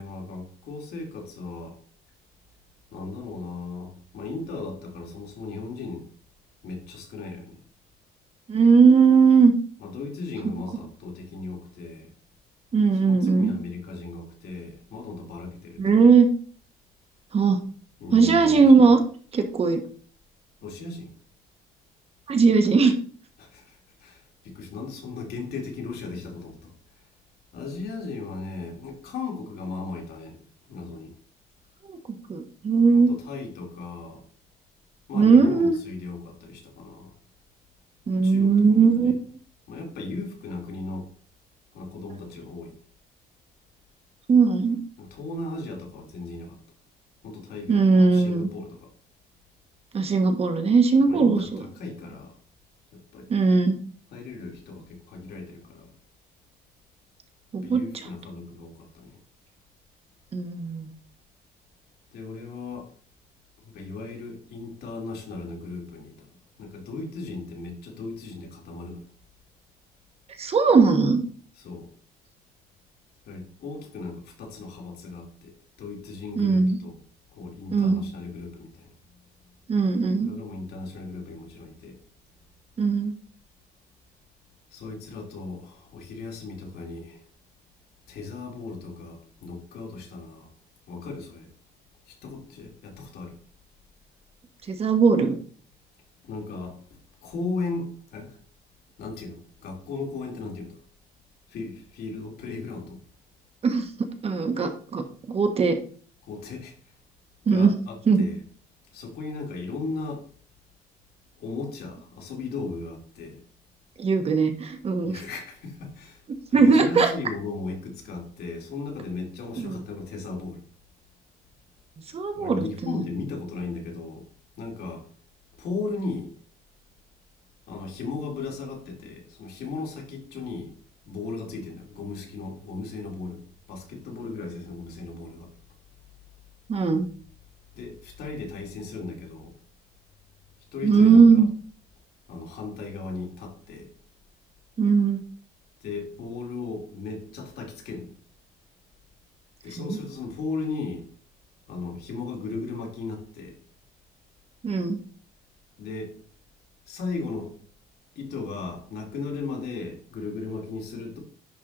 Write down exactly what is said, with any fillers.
まあ学校生活はなんだろうな、まあインターだったからそもそも日本人めっちゃ少ないのよね。うーん。まあ、ドイツ人がまず圧倒的に多くて、うんうその次にアんメリカ人が多くて、まあ、どんどんばらけてるっうて感ん。じ。ええあ、アジアうん。人は結構いる。ロシア人。アジア人。びっくりした。なんでそんな限定的にロシアできたこと思った。アジア人はね、韓国がまあまあいたね、謎に。韓国。うん。あとタイとか、まあう日本もん。ついで多かったりしたかな。う中国とかもいたん。ね。まあ、やっぱ裕福な国の、まあ、子供たちが多い。そうなの。東南アジアとかは全然いなかった。ほんとタイうぐらいかな。シンガん。ポールとか。あ、シンガポールね。シンガまあポール今高もそう。いから、やっぱりうん。入れる人が結構限られてるから、やっぱ裕福な家怒っちゃ族が多かったね。う。うん。で、俺は、なんかいわゆるインターナショナルなグループにいた。なんかドイツ人ってめっちゃドイツ人で固まるのよ。えそうなの。そう。大きくなんかふたつの派閥があって、ドイツ人グループうん。とこうインターナシうん。ョナルグループみたいうん。うな。俺ん。もインターナショナルグループにもちろんいて、うん。そいつらとお昼休みとかにテザーボールとかノックアウトしたな。わかるそれ。知ったことやったことある。テザーボール。なんか公園、えなんていうの、学校の公園ってなんていうんだ、フィ、フィールドプレイグラウンド、うん。が、が、豪邸。校庭がうん。あっうん。て、そこになんかいろんなおもちゃ遊び道具があって、遊具ね。うん。珍しいものもいくつかあって、その中でめっちゃ面白かったのがテザーボール。テザーボールっ俺日て何。本で見たことないんだけど、なんかポールにあの紐がぶら下がってて、その紐の先っちょにボールがついてるんだよ。ゴム式のゴム製のボール、バスケットボールぐらいサイズのゴム製のボールが。うん。でふたりで対戦するんだけど、一人う一人なんかん。あの反対側に立って、うん。でボールをめっちゃ叩きつけるの。でそうするとそのポールにあの紐がぐるぐる巻きになって、うん。で最後の糸がなくなるまでぐるぐる巻きにすると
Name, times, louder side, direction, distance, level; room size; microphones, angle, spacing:
voice 1, 0.0-1.8 2.9-6.1 6.6-7.6 9.8-12.1 12.9-16.1 18.0-18.9 20.6-21.1 23.4-26.7 27.5-30.4 30.7-31.1 32.9-34.2 35.1-37.1 38.1-39.1 39.7-41.1 41.7-42.7 45.0-46.6 47.2-48.9 51.1-52.4 52.9-53.3 54.1-55.9 57.6-59.2 62.1-62.9 63.6-66.3 66.6-69.0 71.6-71.9 73.3-77.0 77.3-78.9 80.2-82.0 84.7-87.2 88.1-90.5 90.9-91.5 92.1-93.4 96.2-98.4 99.0-100.8 101.5-103.0 106.3-106.7 107.5-108.4 108.9-110.2 111.4-113.4 115.0-116.2 116.5-120.6 122.3-124.3 124.6-125.1 125.6-126.3 127.7-130.7 131.1-133.4 133.7-135.5 137.7-139.5 140.7-141.5 142.3-143.9 145.8-148.1 149.6-151.1 151.7-153.5 155.8-156.1 156.9-157.6 158.2-161.2, left 3 dB, 65° left, 2.5 m, -36 dB
voice 2, 8.5-9.5 12.7-13.5 15.8-16.3 17.3-17.6 18.1-19.0 19.3-19.8 22.3-22.9 31.9-32.0 32.3-33.1 35.1-35.7 38.1-39.1 44.3-44.8 47.7-48.5 49.9-51.6 53.3-53.8 57.5-57.8 60.3-60.9 70.4-71.2 76.4-76.8 77.7-78.0 79.7-80.3 82.8-83.1 94.7-95.4 103.6-103.9 104.2-105.8 107.5-107.7 108.1-108.3 114.0-115.1 116.5-117.1 119.6-119.8 122.1-122.9 136.7-137.1 140.8-141.5 144.8-145.2 149.8-150.0 154.6-155.0, right 5 dB, 35° right, 1.3 m, -19 dB
10.5 x 3.5 x 3.8 m
cardioid pair, 110°, 17 cm